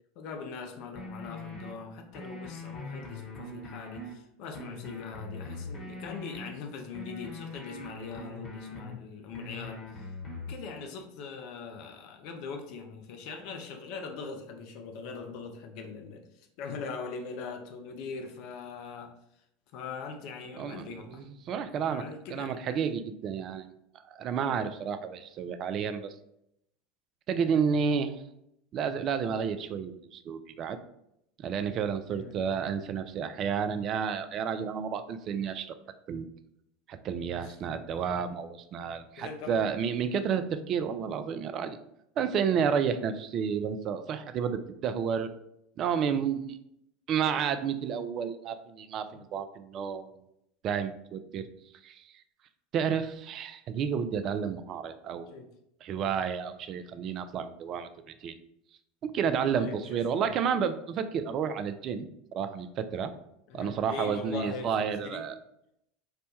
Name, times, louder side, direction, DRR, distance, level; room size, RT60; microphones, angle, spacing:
voice 1, 0.2-10.0 10.4-16.2 16.6-19.2 19.7-21.2 21.9-22.8 27.3-27.4 32.1-32.4 37.4-37.5 37.9-38.0 39.2-39.7 49.1-49.2 55.3-55.5 59.6-60.3 63.5-65.3, left 5 dB, 60° left, 3 dB, 0.6 m, -41 dB
sound 1, 0.9-1.7 2.1-4.1 4.5-6.5 6.9-8.9 9.3-10.5, left 2 dB, 40° left, 1.1 m, -42 dB
voice 2, 20.6-22.0 22.3-23.7 24.1-26.0 27.3-28.2 28.7-30.8 31.4-35.7 36.1-36.3 36.9-41.8 42.2-45.3 45.8-46.6 47.1-50.1 50.6-51.5 51.8-52.0 52.7-55.3 55.8-57.9 58.2-58.3 59.0-62.1 62.3-63.1 63.5-65.4, right 7 dB, 45° right, 10 dB, 0.3 m, -31 dB
4.2 x 2.2 x 2.7 m, 0.76 s
hypercardioid pair, 80°, 0 cm